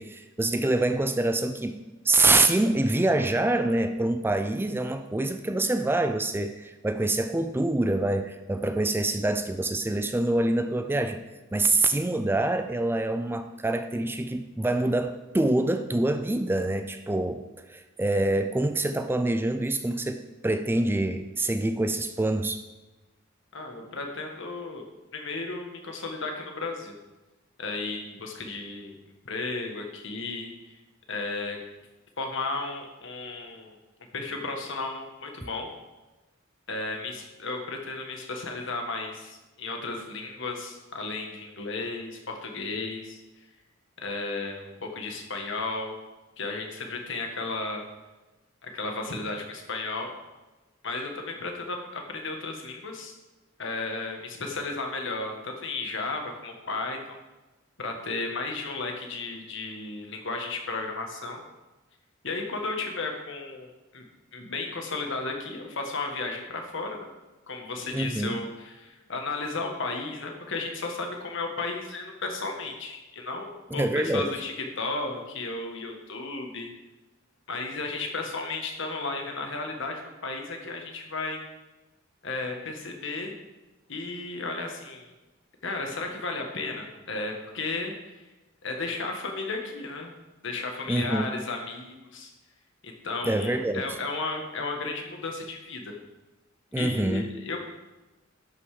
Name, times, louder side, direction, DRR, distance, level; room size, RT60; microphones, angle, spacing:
voice 1, 0.0-11.2 11.5-22.6 67.9-68.4 73.7-74.3 90.9-91.4 93.2-94.0 96.7-97.3, right 2 dB, 10° right, 8 dB, 0.4 m, -26 dB
voice 2, 23.5-24.8 25.1-26.9 27.6-28.9 29.2-30.8 31.1-31.6 32.2-33.7 34.1-35.7 36.7-43.2 44.0-46.0 46.4-47.8 48.6-50.1 50.8-53.1 53.6-57.2 57.8-61.4 62.2-64.0 64.3-67.1 67.5-76.7 77.5-81.4 82.2-83.3 83.9-85.1 85.6-88.2 88.6-90.1 90.4-92.3 92.8-95.9 96.8-97.6, left 3 dB, 65° left, 3 dB, 1.5 m, -34 dB
11.5 x 5.5 x 5.0 m, 1.1 s
head